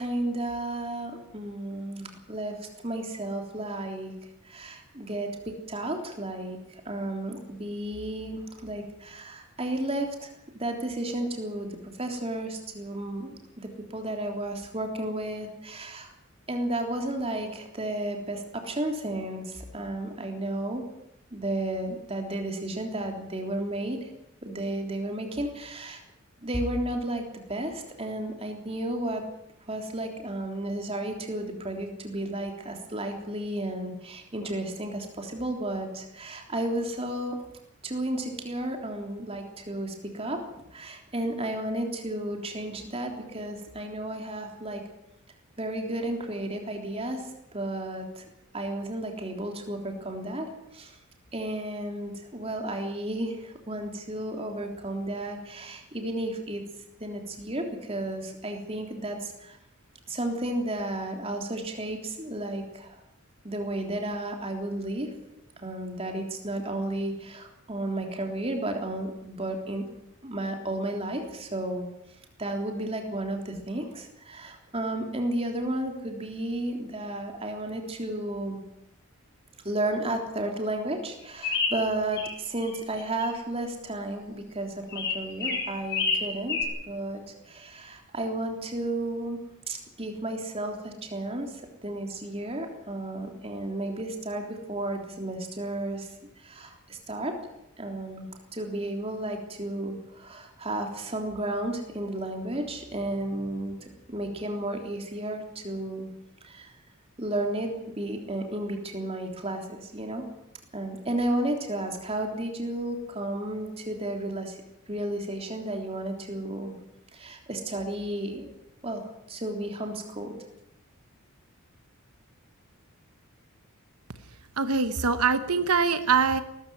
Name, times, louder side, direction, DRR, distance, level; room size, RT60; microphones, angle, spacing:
voice 1, 0.0-4.1 4.4-16.1 16.5-20.9 21.3-24.1 24.4-26.0 26.4-29.2 29.7-37.4 37.8-44.8 45.6-48.2 48.5-51.0 51.3-56.6 57.0-59.6 60.1-63.0 63.4-65.1 65.6-69.8 70.2-71.8 72.4-78.6 79.6-86.6 86.9-96.1 96.4-97.4 97.8-106.1 106.4-106.7 107.2-110.2 110.7-114.6 114.9-116.7 117.1-118.5 118.8-120.4, right 1 dB, 25° right, 3 dB, 3.4 m, -33 dB
sound 1, 81.4-82.3 82.6-83.2 84.9-86.6, left 4 dB, 50° left, 5.7 m, -29 dB
voice 2, 124.6-126.4, right 5 dB, 90° right, 10 dB, 1.2 m, -23 dB
19.5 x 14.0 x 9.3 m, 0.84 s
head